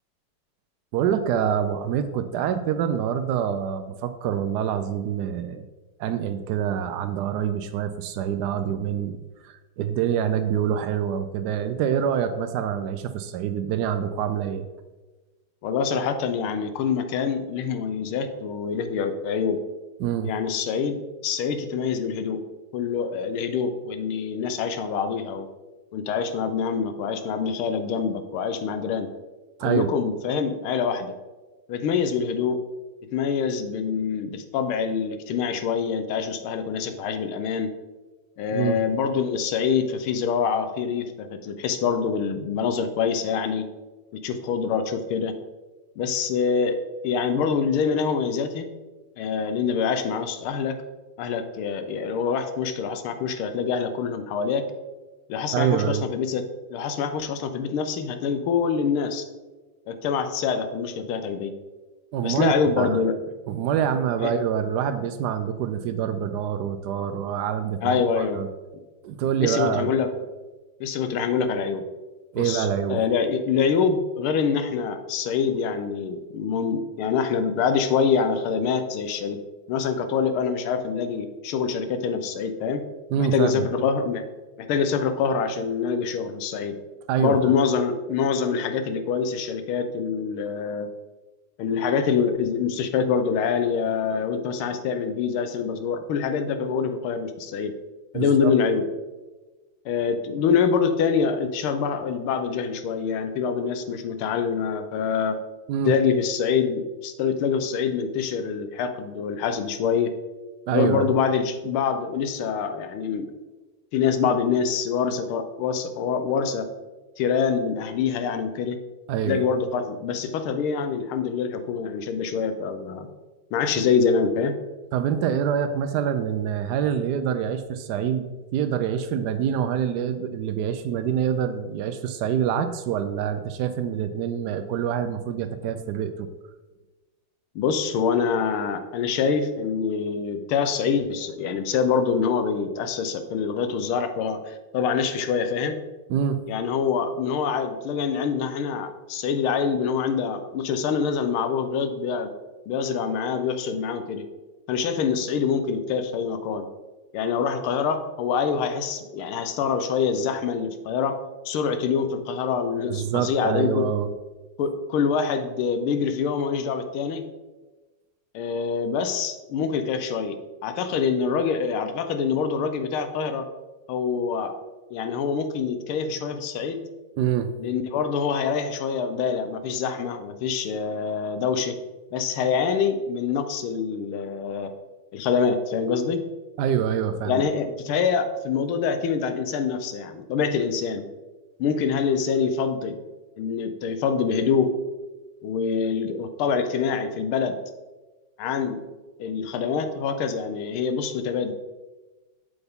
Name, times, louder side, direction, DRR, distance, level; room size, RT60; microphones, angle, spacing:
voice 1, 0.9-5.6 6.0-14.7 20.0-20.3 29.6-29.9 38.5-38.8 55.5-56.0 62.1-63.0 63.5-68.5 69.0-69.9 72.3-73.0 83.1-83.6 87.1-87.5 98.1-98.5 105.7-105.9 110.7-111.1 119.1-119.4 123.7-123.8 124.9-136.3 146.1-146.4 162.9-164.1 177.2-177.5 186.6-187.4, right 8 dB, 85° right, 9 dB, 0.9 m, -26 dB
voice 2, 15.6-19.6 20.2-22.4 22.7-25.5 25.9-29.1 29.6-31.1 31.7-32.6 33.1-37.7 38.4-43.7 44.1-45.3 46.0-46.8 47.0-48.7 49.2-50.7 51.2-54.6 55.3-56.4 56.7-59.2 59.9-61.5 62.2-63.2 64.2-64.3 67.8-68.4 69.4-70.1 70.8-71.8 72.4-79.4 79.7-82.8 83.2-84.2 84.6-86.8 87.2-90.9 91.6-97.7 98.1-98.8 99.8-105.4 105.8-110.1 110.7-113.3 113.9-116.6 117.2-118.8 119.3-123.1 123.5-124.5 137.5-145.7 146.5-152.3 152.7-154.2 154.7-156.7 157.1-161.1 161.4-163.9 164.6-167.2 168.3-170.4 170.6-173.4 173.9-174.5 174.9-176.8 177.6-181.7 182.1-184.7 185.1-186.2 187.3-191.0 191.6-193.0 193.4-194.7 195.4-197.6 198.4-198.8 199.2-201.5, left 6 dB, 85° left, 8 dB, 1.6 m, -25 dB
7.9 x 7.1 x 3.6 m, 1.2 s
omnidirectional pair, 2.3 m